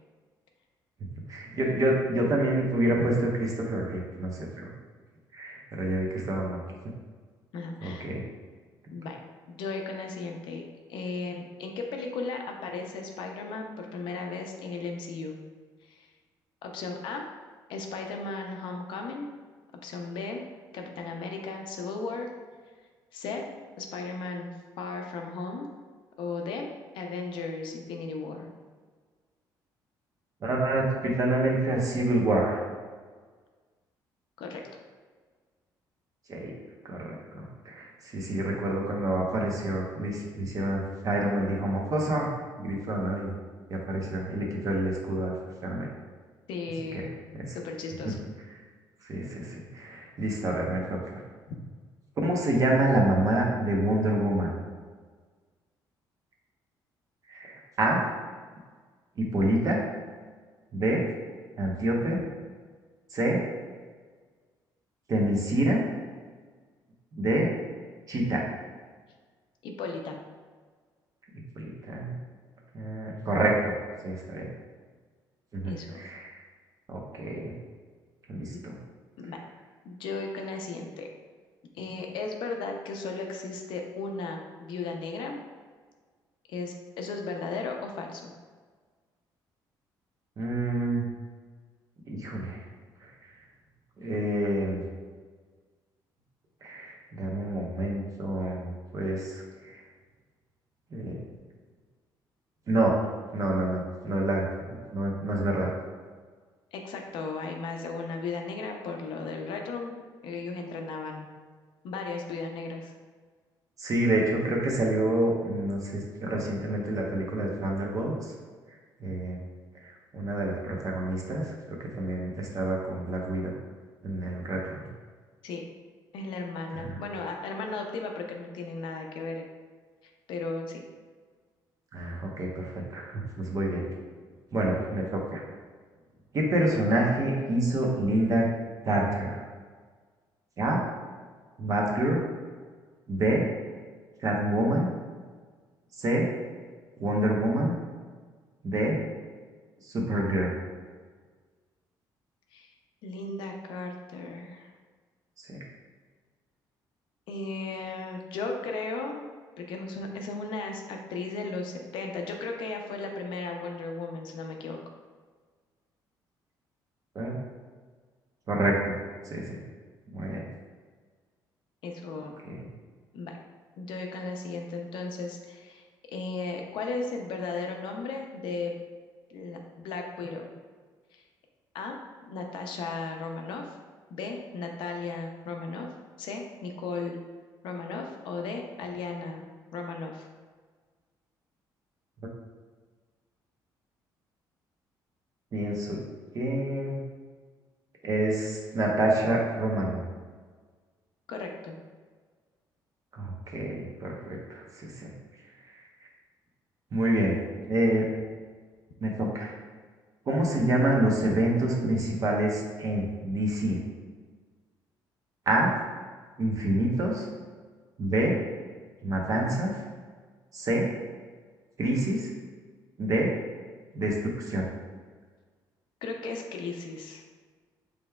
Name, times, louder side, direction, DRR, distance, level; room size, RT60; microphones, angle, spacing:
voice 1, 1.3-4.7 5.3-6.6 7.8-8.2 30.4-32.6 36.3-36.5 36.8-42.3 42.6-43.3 43.7-45.3 45.6-45.9 46.9-47.0 47.3-47.6 49.0-51.2 52.2-54.5 57.3-58.0 59.2-59.8 60.7-61.0 61.6-62.2 63.1-63.4 65.1-65.8 67.1-67.5 68.1-68.4 71.6-72.2 72.7-73.7 74.0-74.5 75.5-76.4 76.9-77.5 78.3-78.8 90.4-91.1 92.1-92.6 93.0-93.1 94.0-94.8 96.6-99.8 100.9-101.2 102.7-105.7 113.8-118.3 119.0-119.5 119.8-123.5 124.0-124.9 126.7-126.9 131.9-133.8 134.5-135.4 136.3-138.5 138.8-139.4 140.6-140.8 141.6-142.2 143.1-143.4 144.2-144.9 146.0-146.3 147.0-147.8 148.6-149.0 149.8-150.5 155.4-155.6 167.1-167.4 168.5-168.9 169.2-169.6 170.1-170.4 172.4-172.6 195.5-196.0 196.3-197.0 198.0-200.0 203.1-205.1 206.9-207.4 207.7-208.1 209.0-209.5 210.3-213.8 215.5-215.7 216.4-217.3 218.0-218.4 219.0-219.8 220.5-220.9 221.8-222.3 223.0-223.3 223.9-224.7, right 1 dB, 45° right, -1 dB, 0.9 m, -27 dB
voice 2, 7.5-8.1 8.9-9.2 9.5-10.6 10.9-15.4 15.8-16.1 16.6-17.3 17.7-19.3 19.8-20.4 20.7-22.3 23.1-23.5 23.8-24.5 24.8-25.7 26.2-26.7 26.9-28.5 34.4-34.6 46.5-47.1 47.5-48.2 69.6-70.2 75.6-76.0 79.2-79.4 79.8-81.1 81.7-85.4 86.5-88.3 106.7-110.0 110.2-111.3 111.8-112.9 125.4-125.6 126.1-129.4 130.3-130.8 152.5-152.7 153.0-154.7 157.3-159.3 159.6-164.8 171.8-172.3 173.1-173.3 173.8-175.8 176.1-178.8 179.3-180.5 181.1-181.2 181.7-182.0 182.3-183.8 184.1-187.2 187.6-189.4 189.7-190.3 201.3-201.8 226.0-227.2, left 4 dB, 80° left, 3 dB, 0.6 m, -36 dB
5.0 x 3.3 x 2.3 m, 1.5 s
cardioid pair, 125°, 8 cm